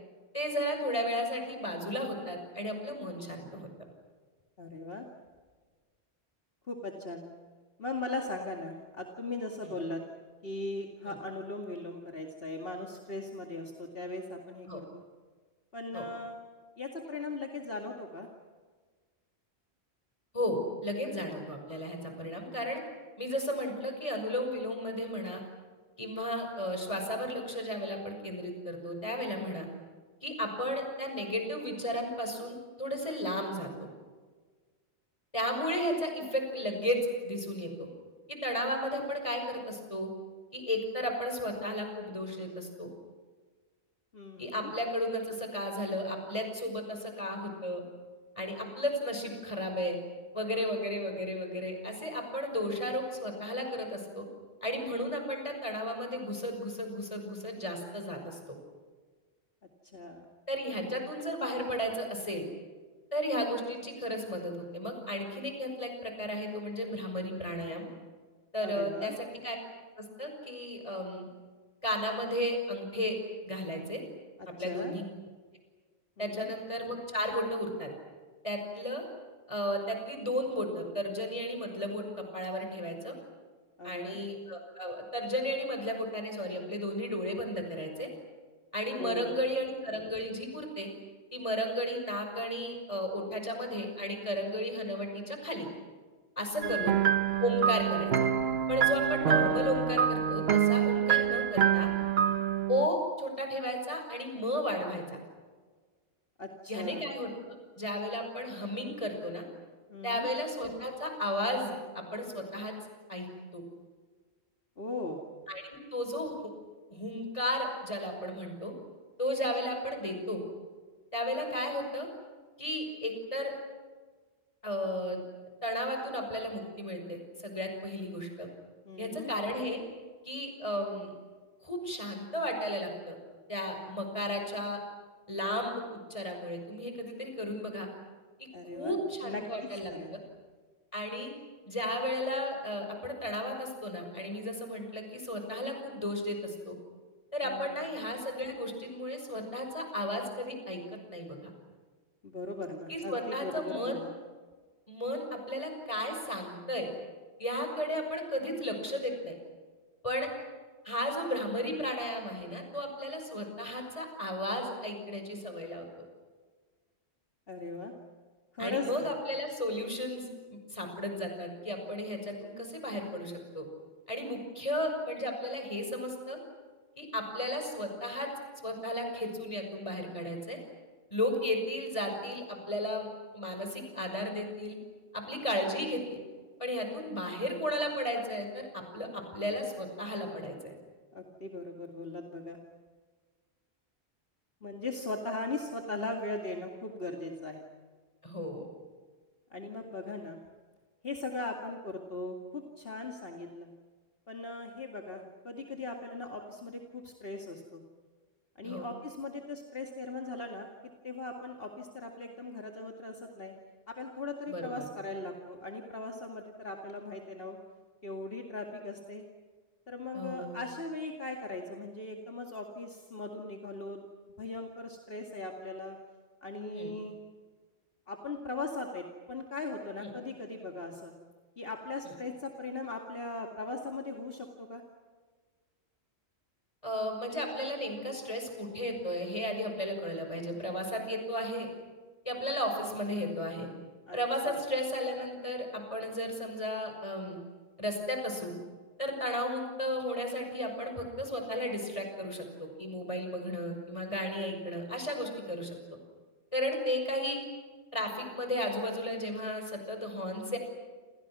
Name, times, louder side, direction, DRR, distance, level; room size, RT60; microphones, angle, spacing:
voice 1, 0.3-3.7 9.6-9.7 11.1-11.2 14.6-14.8 15.9-16.0 20.3-22.8 23.2-25.4 26.0-29.7 30.2-33.7 35.3-37.9 38.3-40.1 40.5-42.9 44.4-47.8 48.4-50.0 50.3-54.3 54.6-58.4 60.5-62.4 63.1-67.9 68.5-69.6 70.0-71.3 71.8-73.2 73.4-74.0 74.6-75.0 76.2-77.9 78.4-79.0 79.5-83.2 83.8-88.1 88.7-90.9 91.3-95.7 96.4-97.0 97.4-98.3 98.7-101.9 102.7-105.2 106.7-109.4 110.0-112.7 113.1-113.3 113.5-113.6 115.5-116.3 116.9-118.7 119.2-120.4 121.1-122.1 122.6-123.5 124.6-125.2 125.6-128.5 129.0-129.8 130.2-131.1 131.6-133.2 133.5-134.8 135.3-137.9 138.4-140.2 140.9-141.3 141.7-146.8 147.3-150.8 151.1-151.5 152.9-154.0 154.9-156.9 157.4-159.3 160.0-160.3 160.8-165.9 168.6-170.3 170.7-173.6 174.1-176.4 177.0-178.3 178.6-180.6 181.1-183.1 183.3-184.8 185.1-186.2 186.6-190.7 198.2-198.7 208.6-208.9 214.5-214.9 220.1-220.6 226.7-226.9 230.0-230.1 236.8-241.7 242.2-243.7 244.1-247.4 247.8-248.5 249.0-255.8 256.5-257.4 257.9-260.6, equal, 30° left, 4 dB, 5.9 m, -34 dB
voice 2, 4.6-5.1 6.7-7.3 7.8-10.0 10.4-15.0 15.7-16.4 16.8-18.3 44.1-44.7 59.9-60.3 68.6-69.2 74.4-75.0 76.2-76.5 83.8-84.3 89.0-89.4 96.6-96.9 106.4-107.0 109.9-110.3 114.8-115.2 128.8-129.3 138.5-139.0 139.2-140.2 147.4-147.9 152.2-154.1 167.5-167.9 168.5-169.2 191.1-192.6 194.6-197.6 199.5-200.4 201.0-203.7 204.3-207.8 208.6-210.7 211.0-213.5 213.9-217.6 218.0-219.2 219.9-224.0 224.4-226.0 226.4-227.2 228.1-231.1 231.6-234.8 244.1-244.2 244.5-244.6, left 3 dB, 60° left, 2 dB, 2.5 m, -39 dB
sound 1, 96.6-102.9, right 8 dB, 65° right, 1.2 m, -26 dB
29.0 x 28.5 x 6.2 m, 1.4 s
omnidirectional pair, 1.1 m